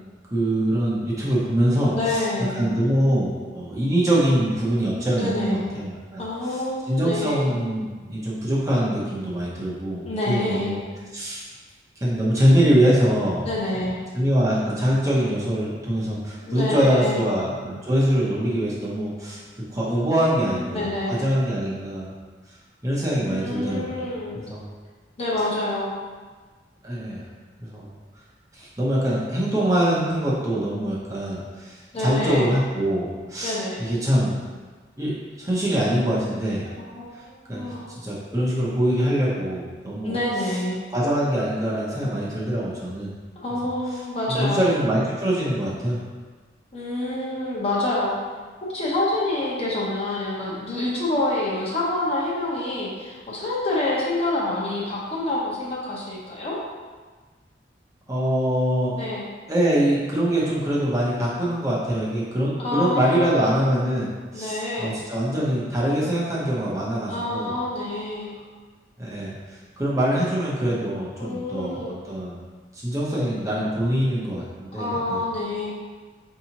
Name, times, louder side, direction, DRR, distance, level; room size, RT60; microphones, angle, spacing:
voice 1, 0.3-2.2 2.5-10.8 11.1-11.5 12.0-13.5 14.1-19.4 19.7-22.1 22.5-22.6 22.8-24.1 24.5-24.6 26.8-27.3 27.6-27.9 28.5-34.4 35.0-35.1 35.4-36.6 37.5-40.2 40.9-43.1 44.3-46.0 58.1-59.0 59.5-67.5 69.0-69.4 69.8-72.4 72.7-75.2, equal, 20° right, -7 dB, 0.7 m, -23 dB
voice 2, 1.9-2.8 5.2-5.7 6.2-7.6 10.0-10.8 13.4-14.0 16.4-17.2 19.9-20.0 20.3-21.2 23.2-24.4 25.2-25.9 31.9-32.5 33.4-33.8 36.8-37.9 40.0-40.8 43.4-44.6 46.7-48.2 48.7-56.6 59.0-59.3 62.6-63.5 64.3-65.0 67.1-68.3 71.2-72.0 74.7-75.7, left 2 dB, 35° left, -6 dB, 0.8 m, -27 dB
4.7 x 2.8 x 2.8 m, 1.4 s
head